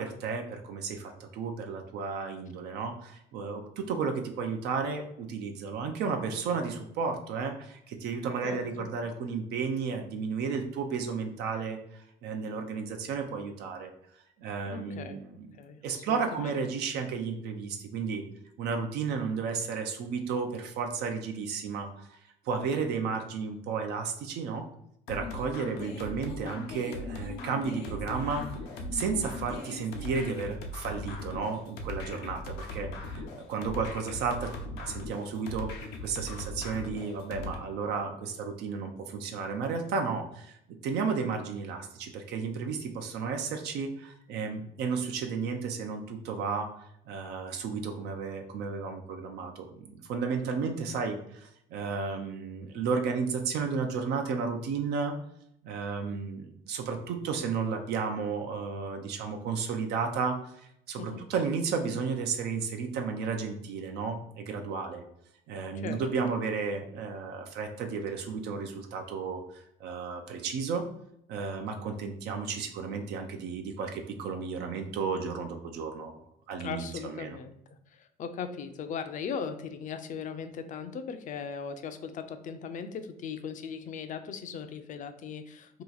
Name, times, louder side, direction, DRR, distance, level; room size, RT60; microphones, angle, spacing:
voice 1, 0.0-13.9 14.4-15.5 15.8-18.2 18.6-24.7 25.1-28.5 28.9-40.6 40.8-55.1 55.6-65.0 65.5-70.8 71.3-76.2 76.5-77.4, right 5 dB, 75° right, 4 dB, 0.5 m, -33 dB
voice 2, 8.4-8.9 14.7-15.2 15.5-16.5 50.6-51.0 61.0-61.2 65.7-66.0 76.6-85.8, left 6 dB, 50° left, 9 dB, 0.5 m, -39 dB
sound 1, 25.1-37.6, left 2 dB, 85° left, 0.6 m, -39 dB
2.8 x 2.4 x 3.9 m, 0.76 s
cardioid pair, 110°, 17 cm